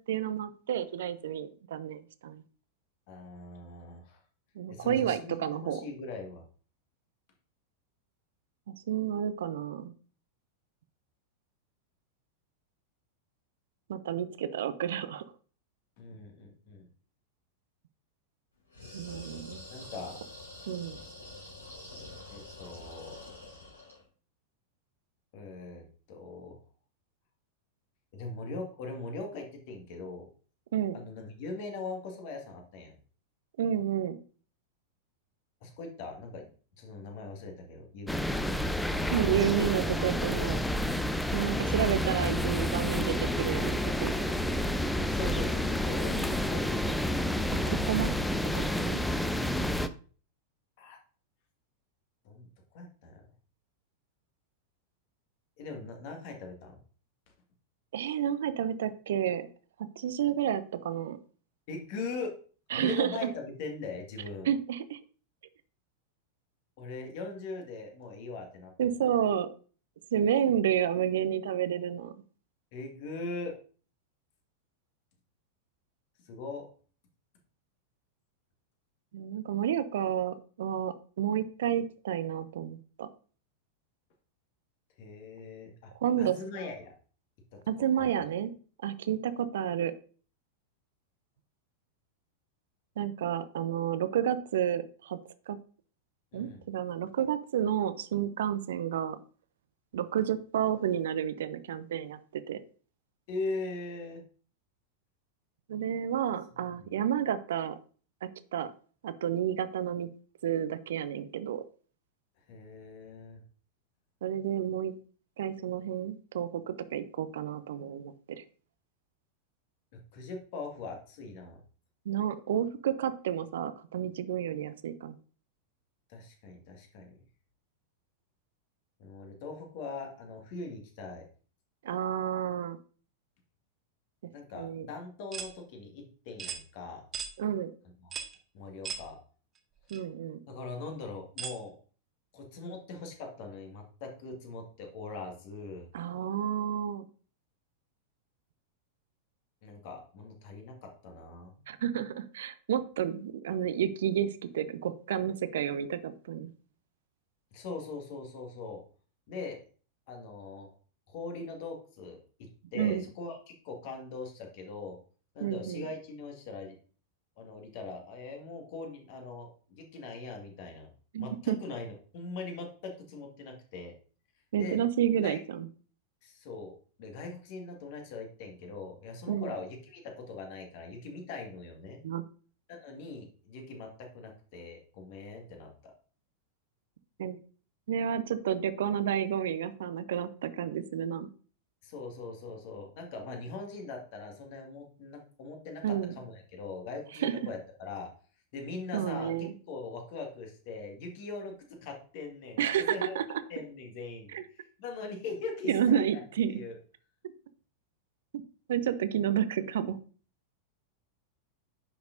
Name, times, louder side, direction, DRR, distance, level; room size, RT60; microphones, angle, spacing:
voice 1, 0.0-2.4 4.6-5.8 8.7-9.9 13.9-15.3 18.9-19.6 20.7-21.0 30.7-31.0 33.6-34.2 39.1-40.6 41.3-44.1 47.6-48.1 48.9-49.0 57.9-59.5 60.0-61.2 62.7-63.3 64.4-65.0 68.8-69.5 70.1-72.1 79.1-83.1 86.0-86.7 87.7-88.5 88.8-89.9 93.0-95.2 95.5-95.6 96.3-99.2 99.9-102.6 105.7-107.8 108.2-108.7 109.0-110.1 110.4-111.6 114.2-114.9 115.4-118.4 122.1-125.2 131.8-132.8 134.6-134.9 137.4-137.7 139.9-140.4 145.9-147.0 151.7-156.5 162.7-163.0 165.4-165.8 171.1-171.6 174.5-175.7 179.3-179.5 182.0-182.2 187.2-187.4 187.9-191.3 195.8-196.2 197.2-197.3 198.9-199.5 202.6-203.4 204.3-204.4 205.7-206.6 208.7-210.0, right 9 dB, 60° right, 13 dB, 0.6 m, -30 dB
voice 2, 3.1-4.2 4.7-6.4 16.0-16.9 19.7-20.2 22.3-23.2 25.3-26.6 28.1-30.3 30.9-33.0 35.6-36.5 36.8-38.4 38.9-39.3 45.1-46.7 50.8-51.0 52.2-52.5 52.7-53.3 55.6-56.8 61.7-62.3 62.7-64.5 66.8-68.7 72.7-73.6 76.2-76.6 85.0-85.9 86.2-86.9 88.0-88.1 96.3-96.6 103.3-104.2 106.8-107.0 112.5-113.4 119.9-121.6 126.1-127.2 129.0-131.2 134.3-137.1 138.0-138.1 138.5-139.2 140.5-141.8 142.3-145.9 149.6-151.5 157.5-158.8 159.3-159.6 160.1-160.7 161.1-163.4 163.6-165.0 165.3-166.7 167.4-170.9 171.2-173.9 174.6-174.8 175.2-175.4 176.2-176.7 177.0-182.0 182.7-185.9 191.8-198.1 198.5-199.3 199.7-202.6 202.9-203.2 203.5-206.2 206.5-206.7, left 3 dB, 50° left, 3 dB, 1.9 m, -41 dB
sound 1, 18.7-24.0, left 2 dB, 80° left, 3.5 m, -46 dB
sound 2, 38.1-49.9, left 1 dB, 5° left, 0.5 m, -29 dB
sound 3, 135.3-135.5 136.4-136.6 137.1-137.3 138.1-138.4 138.8-139.1 139.9-140.0 141.4-141.6, right 7 dB, 25° right, 1.0 m, -37 dB
9.8 x 6.1 x 2.6 m, 0.41 s
figure-of-eight pair, 90°, 0 cm